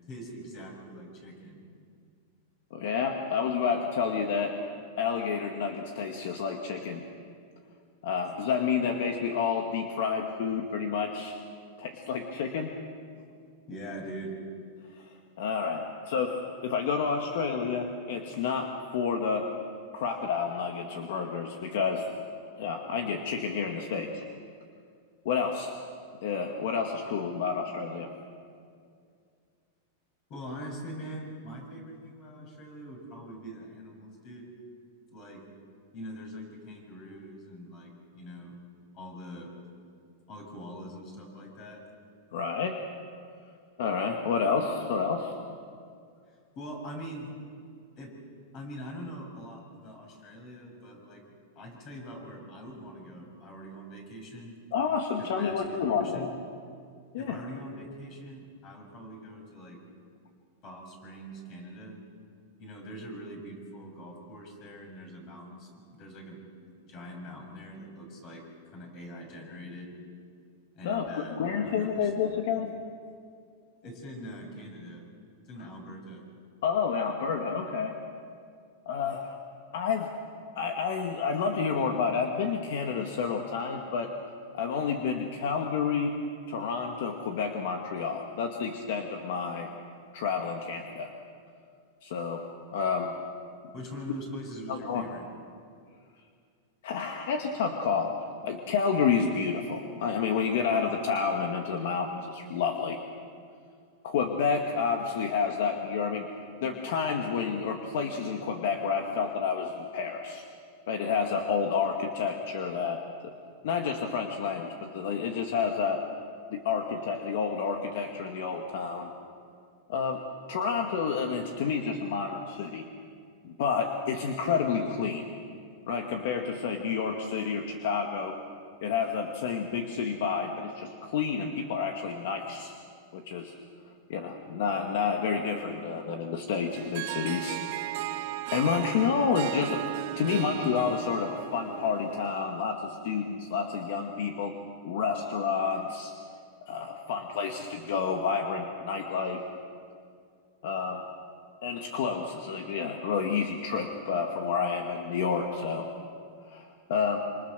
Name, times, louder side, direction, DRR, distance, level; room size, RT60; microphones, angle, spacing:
voice 1, 0.1-1.6 13.7-14.4 30.3-34.5 35.1-35.5 35.9-38.6 38.9-39.5 40.3-41.8 46.6-47.3 48.0-48.2 48.5-51.2 51.6-54.5 55.2-56.3 57.2-59.8 60.6-62.0 62.6-68.5 68.7-69.9 70.7-72.1 73.8-75.0 75.5-76.2 88.5-88.6 93.7-95.3, equal, 35° left, 2 dB, 7.0 m, -43 dB
voice 2, 2.7-4.6 5.0-7.0 8.0-11.4 11.8-12.8 15.0-15.1 15.4-19.5 19.9-22.1 22.6-24.2 25.2-25.7 26.2-28.1 42.3-42.8 43.8-45.3 54.7-56.3 57.1-57.4 70.8-72.7 76.6-78.0 78.9-79.4 79.7-80.1 80.6-84.1 84.5-86.1 86.5-89.7 90.1-91.1 92.0-92.4 92.7-93.1 94.7-95.1 96.8-98.1 98.4-103.0 104.0-106.3 106.6-110.4 110.9-113.3 113.6-116.0 116.5-119.1 119.9-120.2 120.5-122.9 123.4-125.3 125.9-128.4 128.8-132.7 133.1-133.6 134.1-137.6 138.5-139.8 140.2-144.5 144.8-146.1 146.7-149.4 150.6-151.0 151.6-155.9 156.5-157.2, left 6 dB, 65° left, 3 dB, 2.1 m, -29 dB
Harp, 136.7-142.5, right 13 dB, 50° right, 1.1 m, -36 dB
27.0 x 27.0 x 6.9 m, 2.2 s
supercardioid pair, 165°, 0 cm